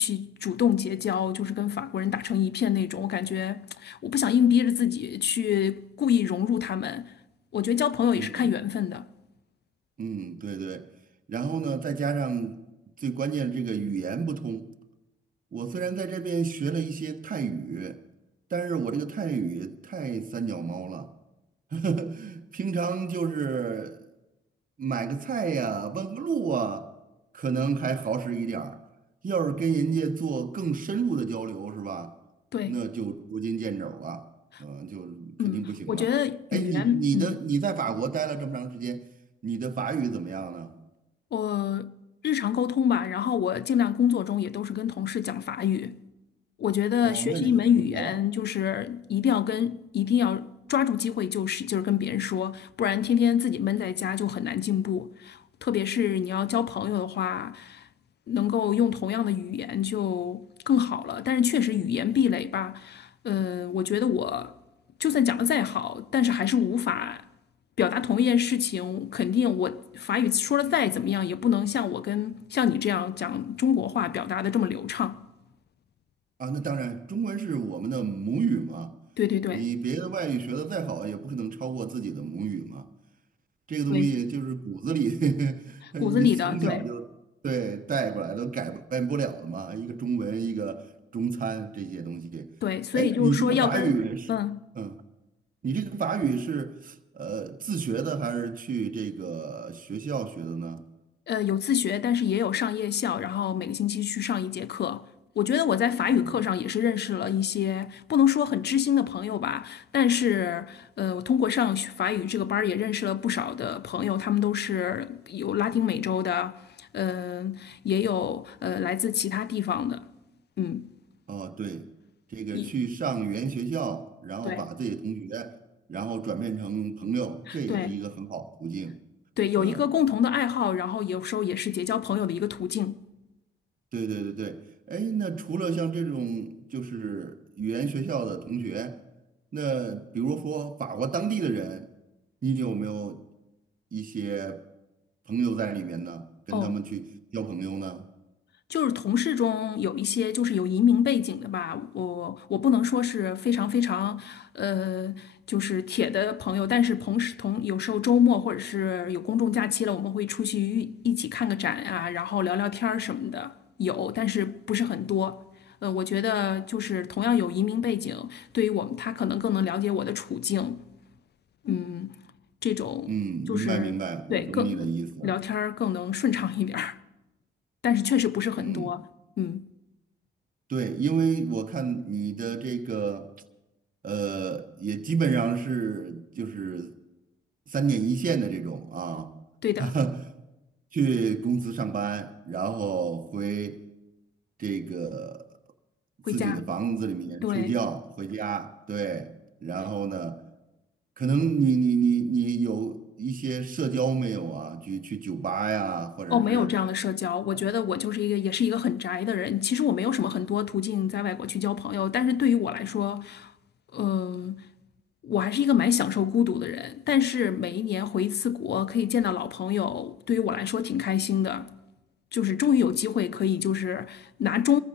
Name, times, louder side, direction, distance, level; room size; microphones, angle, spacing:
voice 1, 0.0-7.1 7.5-9.1 32.5-32.8 35.4-37.4 41.3-41.9 42.2-46.0 46.6-57.9 58.3-64.5 65.0-67.2 67.8-75.2 79.2-79.6 83.9-84.1 86.0-86.8 92.6-94.0 94.3-94.6 101.3-105.1 105.4-120.0 120.6-120.9 122.5-122.7 124.4-124.6 127.5-128.0 129.4-133.0 146.5-146.7 148.7-165.4 165.8-170.8 171.6-172.2 172.6-173.1 173.5-174.0 174.3-174.9 175.2-177.0 177.8-179.1 179.4-179.7 189.6-189.9 196.2-196.6 197.4-197.7 206.3-213.5 213.9-214.7 215.2-221.7 222.3-224.8, left 9 dB, 55° left, 0.6 m, -26 dB
voice 2, 8.1-8.5 10.0-10.9 11.3-12.6 13.0-14.7 15.5-18.0 18.5-21.1 21.7-24.0 24.8-26.9 27.3-28.8 29.2-32.1 32.6-34.3 34.6-36.1 36.5-39.1 39.4-40.8 47.0-48.1 76.4-79.0 79.5-82.9 83.7-87.1 87.4-90.9 91.1-92.5 92.9-94.3 94.8-94.9 95.6-100.9 106.1-106.3 121.3-121.9 122.3-125.5 125.9-129.0 129.6-129.8 133.9-139.0 139.5-141.9 142.4-143.2 143.9-144.6 145.3-148.1 173.1-175.3 178.6-178.9 180.7-183.3 184.0-186.9 187.7-189.3 189.8-190.3 190.9-193.8 194.6-195.4 196.3-199.3 199.6-200.4 201.2-206.7 207.5-207.6, right 6 dB, 45° right, 1.1 m, -30 dB
23.0 x 14.5 x 4.0 m
supercardioid pair, 50°, 20 cm